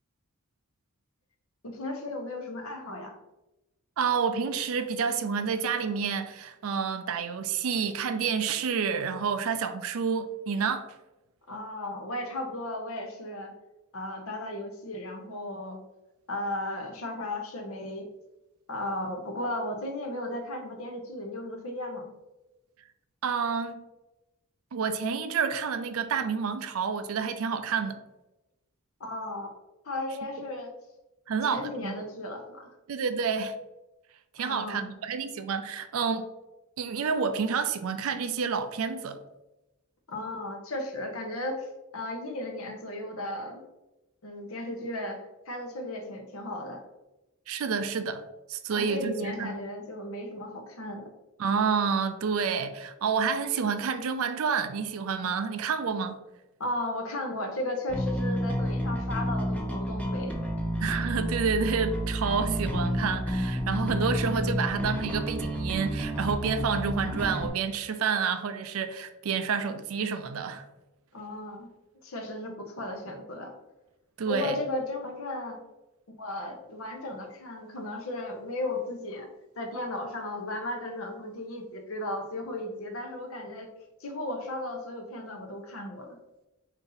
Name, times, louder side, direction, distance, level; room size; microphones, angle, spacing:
voice 1, 1.6-3.1 11.5-13.5 13.9-15.8 16.3-18.1 18.7-22.1 29.0-29.5 29.8-30.7 31.5-32.7 34.4-34.9 40.1-43.6 44.2-46.8 48.7-51.1 56.6-60.3 71.1-71.7 72.0-73.5 74.3-75.6 76.2-79.3 79.6-83.7 84.0-86.2, left 1 dB, 65° left, 0.8 m, -35 dB
voice 2, 4.0-10.9 23.2-23.8 24.7-28.0 31.3-32.0 32.9-33.6 34.3-36.3 36.8-39.2 47.5-48.2 48.5-49.5 51.4-56.2 60.8-70.6 74.2-74.6, right 6 dB, 65° right, 0.4 m, -29 dB
Bass guitar, 57.9-67.5, equal, 5° left, 0.6 m, -30 dB
4.0 x 2.6 x 3.9 m
head